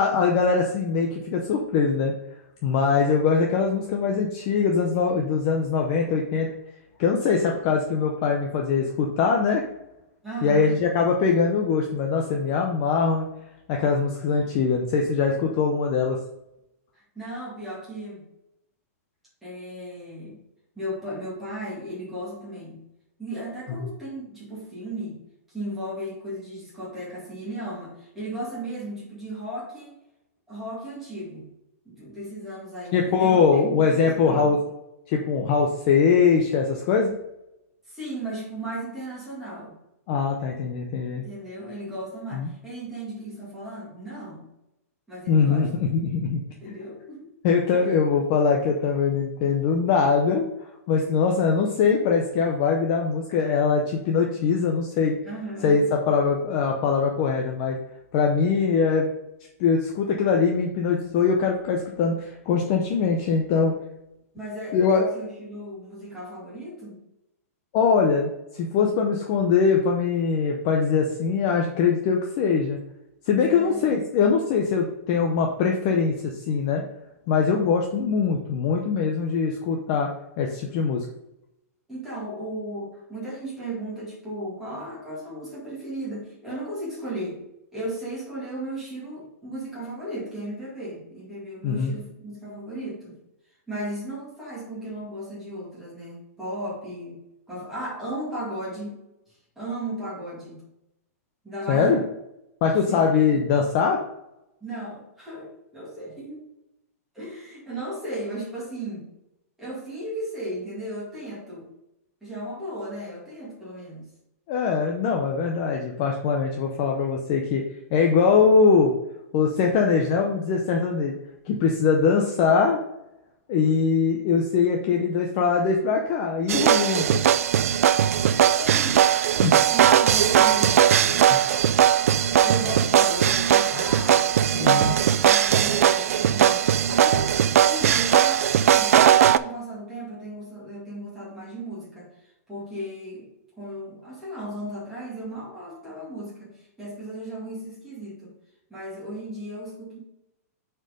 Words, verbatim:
A galera assim meio que fica surpresa, né? Mas eu gosto daquelas músicas mais antigas, dos anos, dos anos noventa, oitenta, que eu não sei se é por causa que o meu pai me fazia escutar, né? E aí a gente acaba pegando o gosto. Mas nossa, eu me amarro naquelas músicas antigas. Não sei se você já escutou alguma delas. Não, pior que é, meu, pa- meu pai, ele gosta também. E até quando tem, tipo, filme que envolve aí coisa de discoteca, assim, ele ama. Ele gosta mesmo, tipo, de rock, rock antigo, de- desses anos aí, entendeu? Tipo, um Desde exemplo, noventa. Raul, tipo um Raul Seixas, essas coisas? Sim, mas, tipo, mais internacional, Ah, tá, entendi, entendi. entendeu? Ele gosta mais. Ele entende o que eles estão falando? Não, mas ele gosta, Uhum. entendeu? Eu, tam- eu vou falar que eu também não entendo nada, mas nossa, eu não sei, parece que a vibe da música, ela te hipnotiza, eu não sei se é essa a palavra, a palavra correta, mas pra mim, é, tipo, eu escuto aquilo ali, me hipnotizou e eu quero ficar escutando constantemente, então, Mas é, eu, é o a- seu estilo musical favorito? olha, se fosse para me esconder, para me, para dizer assim, acho, acredito eu que seja. Se bem que eu não sei, Sério? eu não sei se eu tenho alguma preferência assim, né? Mas eu gosto muito, muito mesmo de escutar esse tipo de música. Então, o, muita gente pergunta, tipo, qual, a- qual a sua música preferida? Eu não consigo escolher. Eu sei escolher o meu estilo musical favorito, que é M P B. M P B é o meu estilo Uhum. musical favorito. Mas isso não faz com que eu não goste de outras, né? Pop. qual- Ah, amo pagode. Amo pagode. Ainda mais. Sério? Mas tu Sim. sabe dançar? Não, não sei. Eu não sei, mas, tipo assim, eu finjo que sei, entendeu? Eu tento. Já é uma boa, né? Eu tento, pelo menos. É, não, é verdade. Particularmente, eu vou falar pra você que é igual o, o sertanejo, né? Vamos dizer sertanejo, que precisa dançar e eu sei aquele dois pra lá, dois pra cá. E muito. Meu Deus, não. Eu gosto de pagode, eu gosto de dançar, entendeu? E, assim, ultimamente, com o passar do tempo, eu tenho, gostado- eu tenho gostado mais de música, porque, quando, ah, sei lá, uns anos atrás, eu mal, mal escutava música, e as pessoas achavam isso esquisito, mas hoje em dia eu escuto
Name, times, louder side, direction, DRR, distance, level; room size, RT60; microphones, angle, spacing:
voice 1, 0.0-2.1 2.6-6.5 7.0-9.6 10.4-13.2 13.7-16.2 23.8-23.9 32.9-34.6 35.1-37.1 40.1-41.2 42.3-42.5 45.3-46.7 47.4-50.5 50.9-55.1 55.6-57.8 58.1-59.1 59.6-63.8 64.7-65.0 67.7-72.8 73.3-76.8 77.3-80.1 80.4-81.1 91.6-92.0 101.7-102.0 102.6-104.0 114.5-117.6 117.9-119.0 119.3-121.1 121.5-122.8 123.5-127.2 129.4-129.5 131.3-131.4 134.5-134.9, left 5 dB, 25° left, 2 dB, 0.6 m, -22 dB
voice 2, 10.2-10.8 17.0-18.2 19.4-20.4 20.8-22.8 23.2-25.2 25.5-30.0 30.5-31.5 31.8-34.6 37.9-39.8 41.1-44.5 45.1-45.7 46.6-47.3 47.8-47.9 51.0-51.2 55.2-55.9 64.3-67.0 73.5-73.9 81.9-87.4 87.7-93.2 93.7-97.2 97.5-99.0 99.6-100.6 101.4-102.1 102.9-103.1 104.6-106.5 107.1-109.1 109.6-111.7 112.2-114.1 128.0-129.1 129.3-131.3 132.4-134.3 134.6-142.1 142.5-143.3 143.6-148.3 148.7-150.0, right 1 dB, 5° right, -8 dB, 2.2 m, -35 dB
sound 1, 126.5-139.4, right 10 dB, 65° right, 0.4 m, -19 dB
6.3 x 4.5 x 5.2 m, 0.86 s
hypercardioid pair, 175°, 8 cm